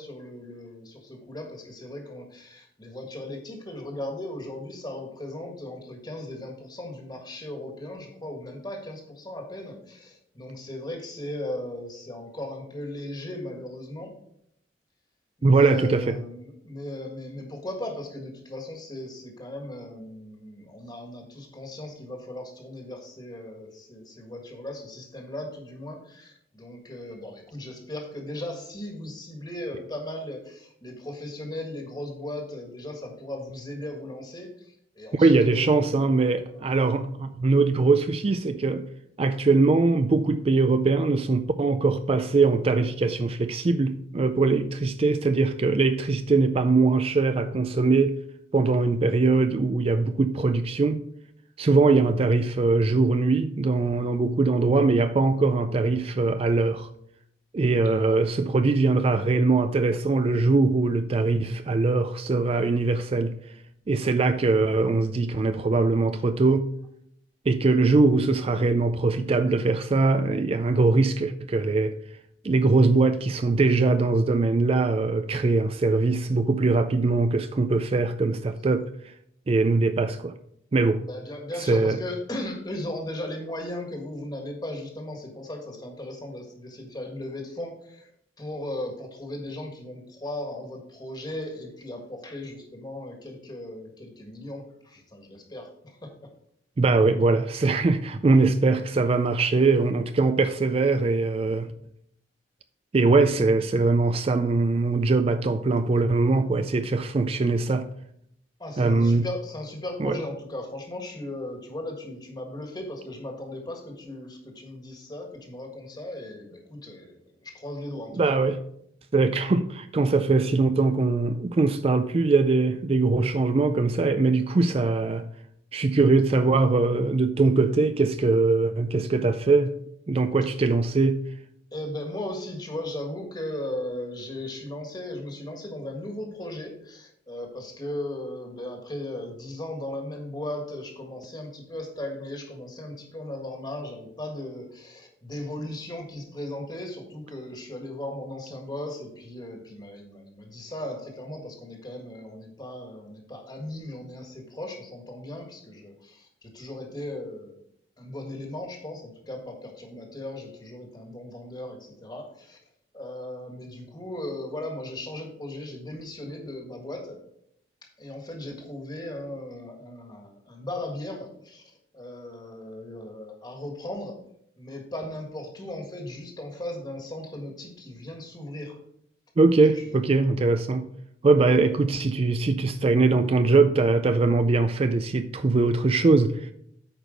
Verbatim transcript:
sur, le, le, sur ce coup-là, parce que c'est vrai que les voitures électriques, je regardais aujourd'hui, ça représente entre quinze et vingt pour cent du marché européen, je crois, ou même pas, quinze pour cent à peine. Donc c'est vrai que c'est euh, c'est encore un peu léger, malheureusement. Mais, Voilà, tout à euh, fait. mais, euh, mais, mais pourquoi pas? Parce que de toute façon, c'est c'est quand même. Euh, on a, on a tous conscience qu'il va falloir se tourner vers ces, euh, ces, ces voitures-là, ce système-là, tout du moins. Donc, euh, bon, écoute, j'espère que déjà, si vous ciblez euh, pas mal les professionnels, les grosses boîtes, euh, déjà, ça pourra vous aider à vous lancer. Et Oui, il y a ensuite, des euh, chances, hein, mais alors un autre gros souci, c'est que actuellement, beaucoup de pays européens ne sont pas encore passés en tarification flexible euh, pour l'électricité, c'est-à-dire que l'électricité n'est pas moins chère à consommer pendant une période où il y a beaucoup de production. Souvent, il y a un tarif euh, jour-nuit dans, dans beaucoup d'endroits, mais il n'y a pas encore un tarif euh, à l'heure. Et euh, ce produit deviendra réellement intéressant le jour où le tarif à l'heure sera universel. Et c'est là qu'on se dit qu'on est probablement trop tôt et que le jour où ce sera réellement profitable de faire ça, il y a un gros risque que les, les grosses boîtes qui sont déjà dans ce domaine-là euh, créent un service beaucoup plus rapidement que ce qu'on peut faire comme start-up et nous dépassent, quoi. Mais bon, bah, bien, bien sûr, parce c'est... que eux, ils auront déjà les moyens que vous, vous n'avez pas, justement. C'est pour ça que ça serait intéressant d'ess- d'essayer de faire une levée de fonds pour, euh, pour trouver des gens qui vont croire en votre projet et puis apporter justement euh, quelques, quelques millions. Enfin, je l'espère. Bah oui, voilà. c'est- On espère que ça va marcher. En en tout cas, on persévère et, euh, et ouais, c'est c'est vraiment ça mon, mon job à temps plein pour le moment, quoi. Essayer de faire fonctionner ça. Ah, c'est un Euh, super, c'est un super ouais. projet en tout cas. Franchement, je suis, euh, tu vois, là, tu, tu m'as bluffé parce que je m'attendais pas à ce que tu, ce que tu me dises ça, que tu me racontes ça. Et bah, écoute, euh, je croise les doigts en tout cas. Bah ouais. C'est Quand, quand ça fait si longtemps qu'on qu'on ne se parle plus, il y a des, des gros changements comme ça. Mais du coup, ça, je suis curieux de savoir euh, de ton côté, qu'est-ce que qu'est-ce que tu as fait, dans quoi tu t'es lancé. Eh ben, moi aussi, tu vois, j'avoue que euh, j'ai- je suis lancé, je me suis lancé dans un nouveau projet euh, parce que euh, ben, après euh, dix ans dans la même boîte, je commençais un petit peu à stagner, je commençais un petit peu à en avoir marre, j'avais pas de d'évolution qui se présentait, surtout que je suis allé voir mon ancien boss et puis, euh, puis il m'a il m'a- il m'a dit ça très clairement parce qu'on est quand même, euh, on n'est pas, euh, on n'est pas amis, mais on est assez proches, on s'entend bien puisque je, j'ai toujours été euh, un bon élément, je pense, en tout cas pas perturbateur, j'ai toujours été un bon vendeur, et cetera. Euh, mais du coup, euh, voilà, moi j'ai changé de projet, j'ai démissionné de ma boîte et en fait j'ai trouvé un, un- un bar à bière euh, à reprendre, mais pas n'importe où, en fait, juste en face d'un centre nautique qui vient de s'ouvrir. Ok, Et ok, puis, intéressant. Ouais, bah écoute, si tu, si tu stagnais dans ton job, t'as, t'as vraiment bien fait d'essayer de trouver autre chose.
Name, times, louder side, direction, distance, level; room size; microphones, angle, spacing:
voice 1, 0.0-14.1 15.4-36.6 57.8-58.2 81.0-88.1 88.4-96.1 108.6-117.1 117.4-118.4 131.7-157.6 158.0-162.6 162.9-167.2 168.0-171.6 171.9-174.2 174.6-178.8 179.8-180.0 181.6-181.7, left 1 dB, 25° left, 1.6 m, -37 dB
voice 2, 15.4-16.2 35.1-38.9 39.2-48.2 48.5-51.0 51.6-56.9 57.5-63.4 63.9-66.7 67.5-72.0 72.4-78.9 79.5-80.3 80.7-81.0 81.7-82.0 96.8-101.7 102.9-107.9 108.8-109.3 110.0-110.2 118.2-118.6 119.1-125.3 125.7-129.8 130.1-131.3 179.4-181.0 181.2-186.5, right 3 dB, 35° right, 0.4 m, -22 dB
8.8 x 5.0 x 5.1 m
head